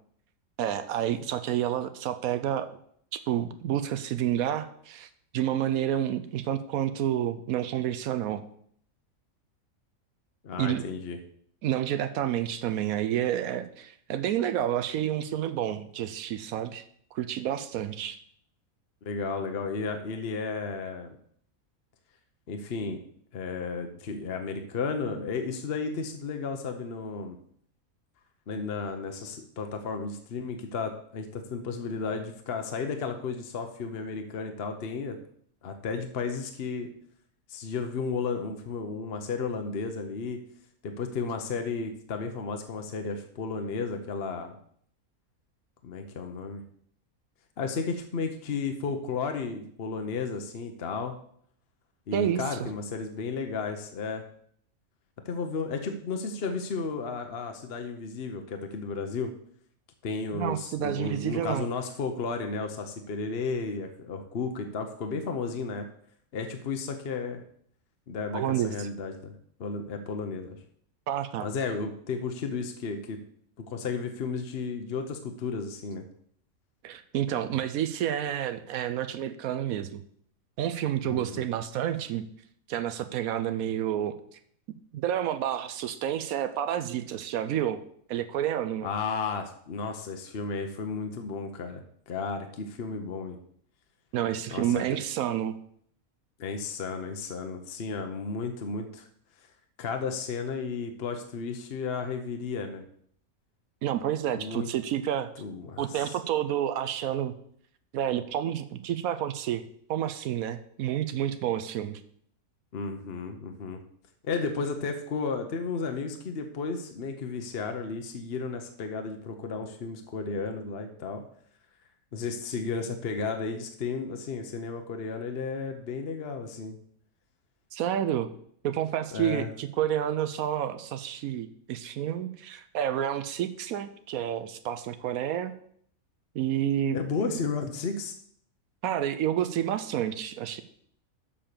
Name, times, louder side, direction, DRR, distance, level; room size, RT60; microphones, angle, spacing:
voice 1, 0.6-2.7 3.3-8.4 10.6-10.9 11.6-16.8 17.1-18.2 52.1-52.4 60.3-61.7 68.3-68.9 71.1-71.5 76.8-80.0 80.6-82.3 82.7-84.1 84.9-87.8 88.1-88.9 94.1-95.6 103.8-105.3 105.8-107.3 107.9-109.6 109.9-112.0 127.7-128.3 128.6-135.5 136.3-137.0 137.3-137.4 138.8-140.6, right 11 dB, 85° right, 11 dB, 1.1 m, -29 dB
voice 2, 10.4-11.2 19.0-21.2 22.5-23.0 23.3-27.4 28.5-35.2 35.6-36.9 37.5-40.4 40.8-44.6 45.8-46.6 47.6-51.1 52.1-54.2 55.3-59.3 60.0-65.9 66.3-67.4 68.1-69.3 69.6-70.6 71.4-73.2 73.6-76.0 81.1-81.5 88.8-93.4 94.5-94.8 96.4-99.1 99.8-102.8 104.4-104.7 105.4-106.2 112.7-113.8 114.2-121.2 122.1-126.8 129.1-129.5 136.9-138.1, left 4 dB, 50° left, 5 dB, 1.0 m, -33 dB
7.1 x 5.6 x 6.7 m, 0.63 s
omnidirectional pair, 1.5 m